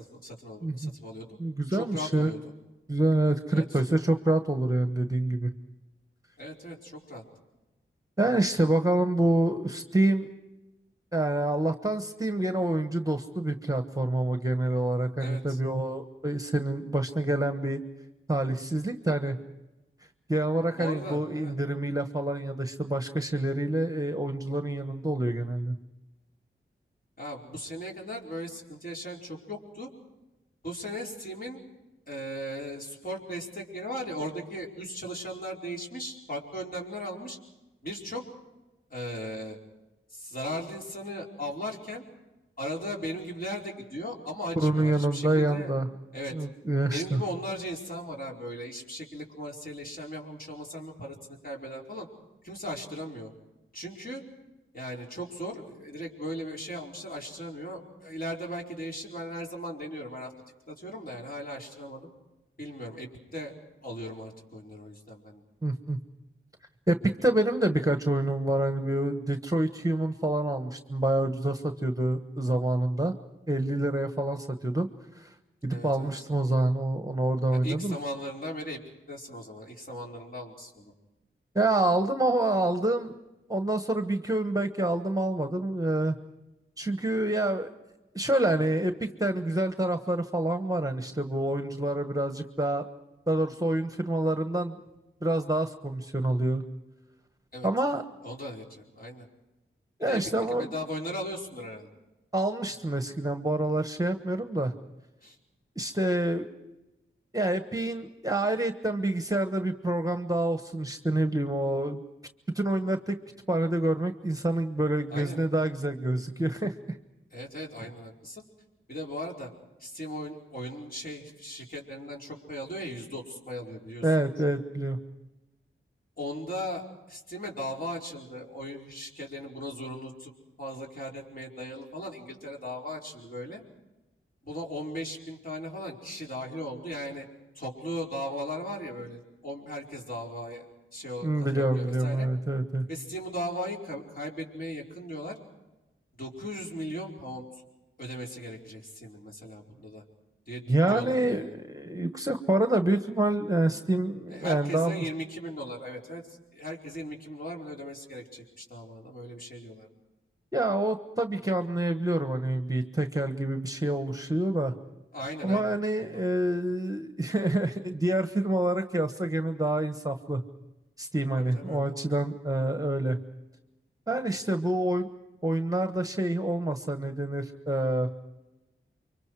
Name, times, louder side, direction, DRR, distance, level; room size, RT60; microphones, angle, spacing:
voice 1, 0.0-1.4 1.7-2.5 3.5-3.8 6.4-7.2 15.2-15.6 20.7-21.5 27.2-29.9 30.6-31.6 32.1-37.4 37.8-38.2 38.9-39.6 40.1-42.0 42.6-45.7 46.1-46.3 46.9-52.1 52.4-53.3 53.7-54.2 54.7-60.3 60.7-62.1 62.6-63.5 63.8-65.4 75.7-76.1 77.6-78.8 79.1-80.9 97.5-97.7 98.2-99.3 100.0-100.2 100.5-101.9 105.2-105.4 115.1-115.4 117.3-118.4 118.9-119.5 119.8-124.1 126.2-130.3 130.6-133.6 134.4-137.2 137.5-142.3 142.9-145.4 146.2-147.4 148.0-150.0 150.5-151.5 154.3-159.9 165.1-166.2 171.4-171.9, equal, 45° left, -1 dB, 4.9 m, -38 dB
voice 2, 0.6-0.9 1.4-2.3 2.9-5.5 8.2-10.3 11.1-17.8 18.3-19.4 20.3-25.8 44.6-45.9 46.3-47.2 65.6-66.0 66.9-73.1 73.5-74.9 75.2-75.3 75.6-77.9 81.5-83.1 83.5-86.2 86.8-87.7 88.1-92.8 93.3-94.8 95.2-96.6 97.6-98.0 100.0-100.7 102.3-104.7 105.8-106.5 107.3-112.0 112.5-113.2 113.5-117.0 124.0-125.0 141.2-142.9 150.7-155.0 160.5-164.7 165.4-170.4 171.0-173.2 174.1-175.1 175.4-178.1, right 1 dB, 15° right, 7 dB, 1.3 m, -27 dB
29.5 x 24.5 x 4.8 m, 1.0 s
wide cardioid pair, 75°, 21 cm